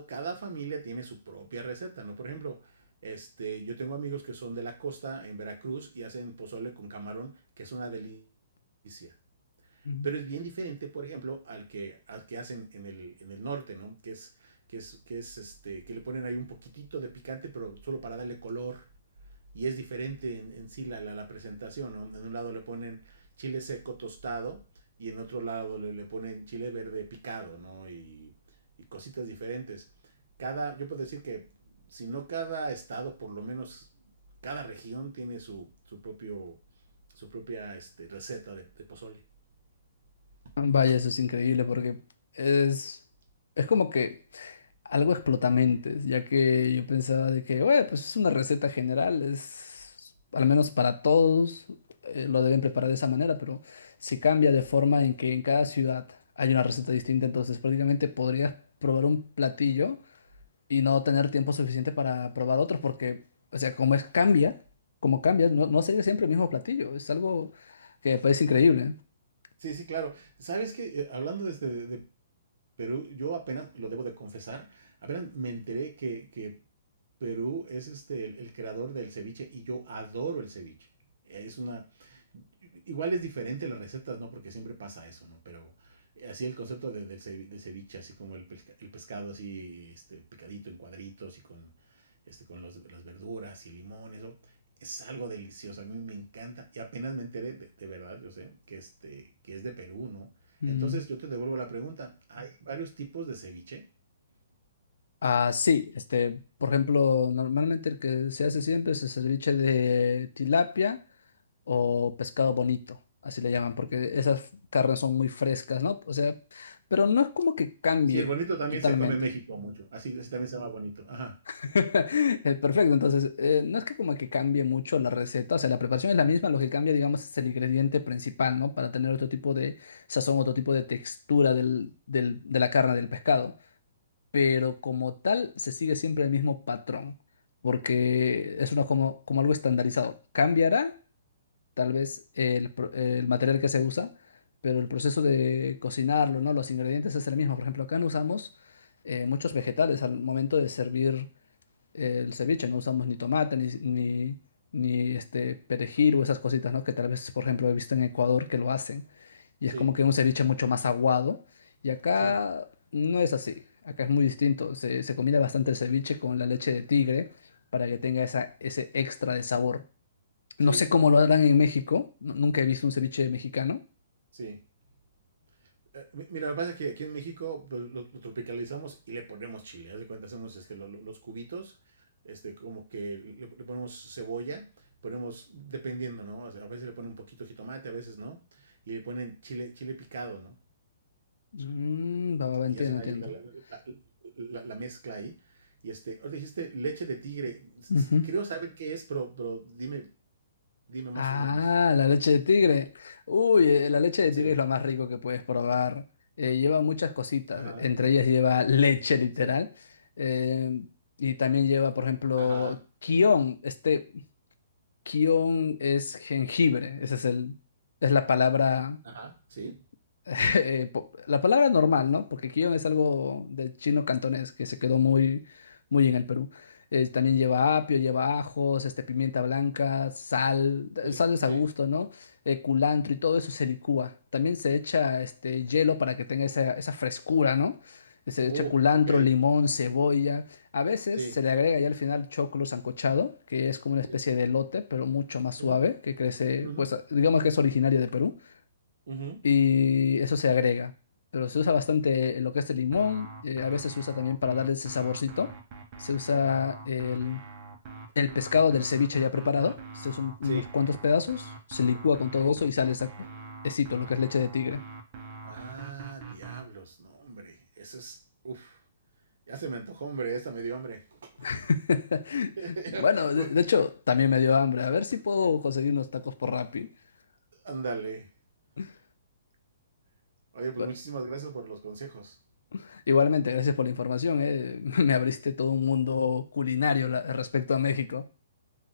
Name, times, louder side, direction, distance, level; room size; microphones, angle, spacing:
voice 1, 0.0-2.7 3.0-8.3 8.8-9.1 10.0-18.8 19.5-24.6 25.0-28.3 28.9-29.8 30.4-33.9 34.4-36.6 37.1-39.2 69.6-72.0 72.8-76.5 77.2-80.7 81.2-91.7 92.3-94.4 94.8-100.3 100.7-103.8 118.1-121.3 159.7-159.9 162.2-162.4 170.6-170.9 174.3-174.6 175.9-181.7 182.2-184.7 185.0-190.6 192.7-195.4 195.8-200.1 200.9-201.7 204.4-204.5 207.5-207.9 209.4-209.5 212.4-212.8 219.1-219.8 220.3-220.5 231.0-231.2 231.5-231.6 238.5-239.3 241.1-241.3 244.1-244.2 245.6-245.8 246.6-246.9 249.1-249.4 260.4-260.7 265.4-268.2 268.4-268.8 269.5-271.5 272.6-273.5 275.4-275.5 277.6-278.3 280.5-282.4, right 4 dB, 60° right, 0.7 m, -37 dB
voice 2, 40.6-42.0 42.4-43.0 43.6-44.6 44.9-49.9 50.3-51.6 52.0-56.0 56.4-60.0 60.7-63.2 63.5-64.6 65.0-67.5 68.0-69.0 100.6-101.0 105.2-111.0 111.7-113.0 113.2-114.5 114.7-118.3 118.8-119.1 121.7-133.5 134.3-137.1 137.6-140.9 141.8-144.1 144.6-148.5 149.0-151.3 151.9-154.4 154.7-159.0 159.6-161.4 161.8-162.6 162.9-167.3 167.7-169.8 170.6-173.8 191.5-193.3 197.9-198.3 201.2-206.0 206.4-209.7 210.2-210.9 211.2-212.8 213.0-214.2 215.1-217.6 218.0-219.0 220.3-238.0 238.3-240.5 240.7-248.4 249.4-250.9 251.3-255.5 256.0-257.4 258.2-263.3 263.6-264.8 271.4-276.9 278.8-278.9 280.8-280.9 282.7-288.3, left 6 dB, 75° left, 0.3 m, -26 dB
sound 1, 252.9-266.6, right 4 dB, 25° right, 0.4 m, -43 dB
2.5 x 2.0 x 3.8 m
hypercardioid pair, 175°, 0 cm